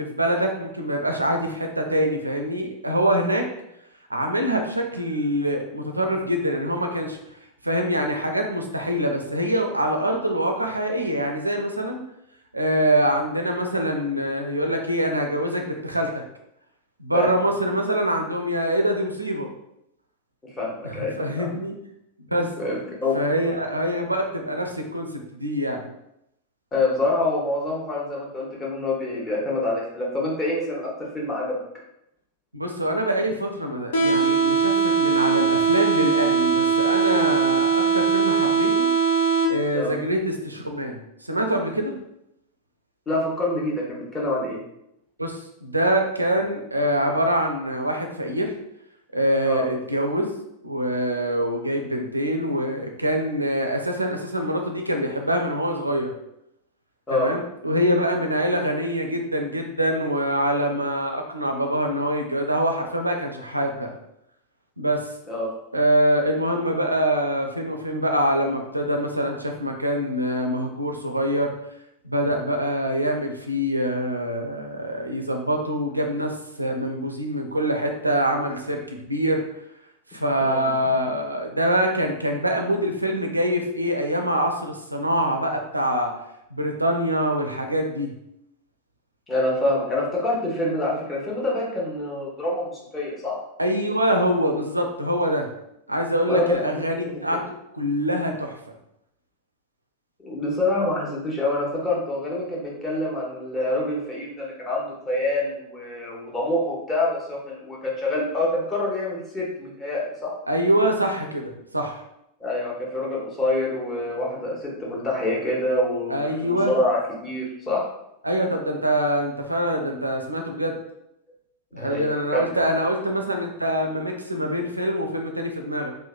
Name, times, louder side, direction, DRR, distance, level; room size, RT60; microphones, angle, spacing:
voice 1, 0.0-3.5 4.1-7.2 7.6-12.0 12.5-16.2 17.0-19.5 20.8-21.7 22.3-22.5 23.1-25.9 32.5-38.9 39.5-42.0 45.2-48.5 49.1-50.3 50.6-56.1 57.1-63.9 64.8-65.1 65.7-71.5 72.0-79.4 80.1-86.1 86.5-88.1 93.6-95.5 95.9-97.4 97.7-98.6 110.5-112.0 116.1-116.7 118.2-120.8 121.7-125.9, equal, 85° right, 3 dB, 0.4 m, -24 dB
voice 2, 20.6-21.5 22.6-23.2 26.7-31.6 39.7-39.9 43.1-44.6 49.4-49.6 57.1-57.3 65.3-65.5 80.4-80.7 89.3-93.4 96.3-96.7 97.1-97.2 100.2-110.3 112.4-117.8 121.8-122.4, left 2 dB, 20° left, -4 dB, 0.9 m, -26 dB
sound 1, 33.9-39.9, right 6 dB, 65° left, 0.5 m, -21 dB
3.0 x 2.1 x 2.4 m, 0.80 s
figure-of-eight pair, 90°, 0 cm